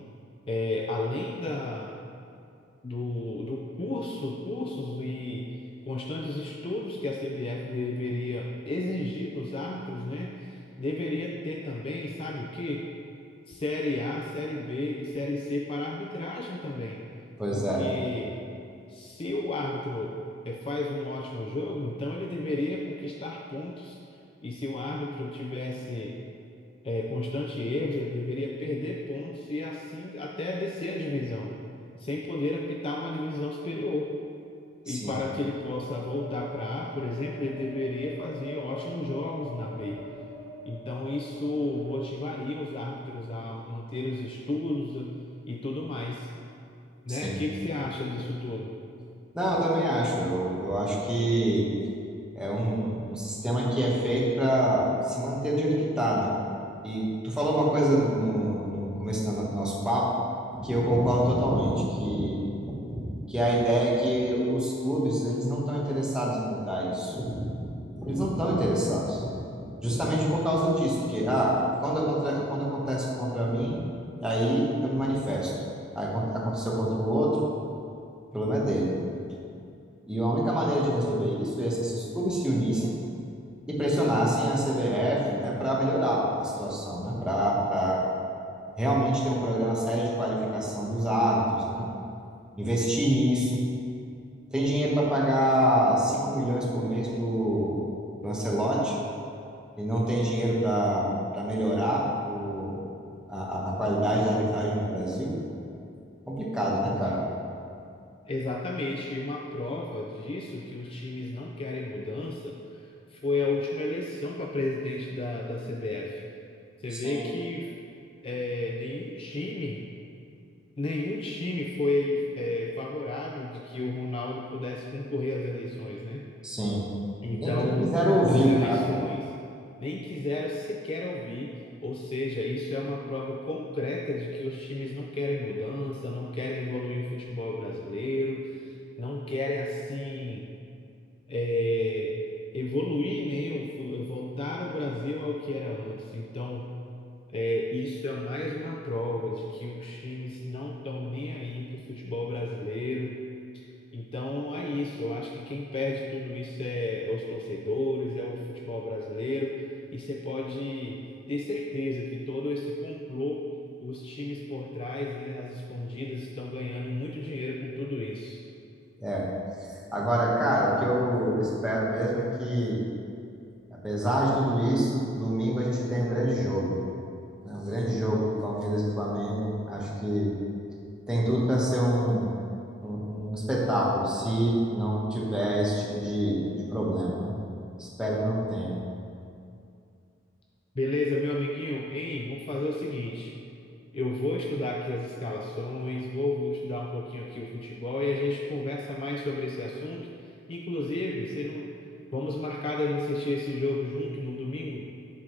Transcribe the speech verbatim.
é, além da, do, do curso, cursos e constantes estudos que a C B F deveria exigir dos árbitros, né? Deveria ter também, sabe o quê? Série A, Série B, Série C para arbitragem também. Pois é. Porque se o árbitro eh, faz um ótimo jogo, então ele deveria conquistar pontos. E se o árbitro tivesse é, constante erro, ele deveria perder pontos e assim até descer a divisão, sem poder apitar uma divisão superior. E Sim. para que ele possa voltar para A, por exemplo, ele deveria fazer ótimos jogos na B. Então isso motivaria os árbitros a manter os estudos e tudo mais. Né? O que, que você acha disso tudo? Não, eu também acho. Eu, eu acho que é um, um sistema que é feito para se manter do jeito que está. Né? E tu falou uma coisa no, no começo do nosso papo que eu concordo totalmente, que, que a ideia é que os clubes eles não estão interessados em mudar isso. Eles não estão interessados. Justamente por causa disso, porque ah, quando, acontece, quando acontece contra mim, aí eu me manifesto. Aí aconteceu contra o outro, o problema é dele. E a única maneira de resolver isso é se esses clubes se unissem e pressionassem a C B F, né, para melhorar a situação, né, para realmente ter um programa sério de qualificação dos árbitros, né, investir nisso. Tem dinheiro para pagar cinco milhões por mês do Ancelotti e não tem dinheiro para melhorar o, a, a qualidade da arbitragem no Brasil. Complicado, né, cara? Exatamente, e uma prova disso, que os times não querem mudança, foi a última eleição para presidente da, da C B F. Você Sim. vê que é, nenhum time, nenhum time foi é, favorável de que o Ronaldo pudesse concorrer às eleições, né? Sim. Então, nem quiseram ouvir, né? Nem quiseram sequer ouvir, ou seja, isso é uma prova concreta de que os times não querem mudança, não querem evoluir o futebol brasileiro, não querem assim é, evoluir, nem voltar o Brasil ao que era antes. Então, é, isso é mais uma prova de que os times não estão nem aí para o futebol brasileiro. Então é isso, eu acho que quem perde tudo isso é, é os torcedores, é o futebol brasileiro, e você pode ter certeza que todo esse complô, os times por trás, né, as escondidas, estão ganhando muito dinheiro com tudo isso. É, agora, cara, o que eu espero mesmo é que, apesar de tudo isso, domingo a gente tem um grande jogo, né? um grande jogo, Palmeiras e Flamengo. Acho que tem tudo para ser um um espetáculo, se não tiver esse tipo de, de problema. Espero que não tenha. Beleza, meu amiguinho. Ei, vamos fazer o seguinte. Eu vou estudar aqui as escalações, vou, vou estudar um pouquinho aqui o futebol e a gente conversa mais sobre esse assunto. Inclusive, você não... vamos marcar de assistir esse jogo junto no domingo?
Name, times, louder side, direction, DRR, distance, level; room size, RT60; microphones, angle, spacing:
voice 1, 0.5-1.9 2.8-5.5 5.9-12.9 13.5-17.0 17.5-18.4 18.9-24.0 24.4-26.2 26.8-31.5 32.0-34.1 34.9-40.0 40.7-45.2 45.5-46.3 47.1-48.7 107.0-107.1 108.3-112.8 113.1-116.2 116.8-117.7 118.2-119.8 120.8-126.3 127.2-127.9 128.3-129.3 129.8-140.5 141.3-142.1 142.5-146.7 147.3-153.2 153.5-153.7 153.9-161.0 161.3-163.4 163.8-168.4 190.8-193.3 193.9-200.1 200.5-201.7 202.1-204.9, left 2 dB, 30° left, -1 dB, 0.4 m, -32 dB
voice 2, 17.4-17.9 34.9-35.2 47.1-47.4 49.3-51.7 52.4-56.3 56.8-60.1 60.5-69.4 69.8-73.8 74.2-75.5 75.9-77.4 78.3-78.9 80.1-82.9 83.7-88.0 88.8-91.8 92.6-93.6 94.5-97.8 98.2-99.0 99.8-102.8 103.3-105.4 106.3-107.2 116.9-117.2 126.4-126.9 127.3-128.8 169.0-169.3 169.9-172.8 173.8-176.7 177.4-180.3 181.1-182.3 182.8-187.3 187.8-188.8, equal, 5° right, -5 dB, 1.1 m, -26 dB
sound 1, 35.8-42.1, equal, 15° left, 1.7 m, -44 dB
7.6 x 3.8 x 6.1 m, 2.4 s
head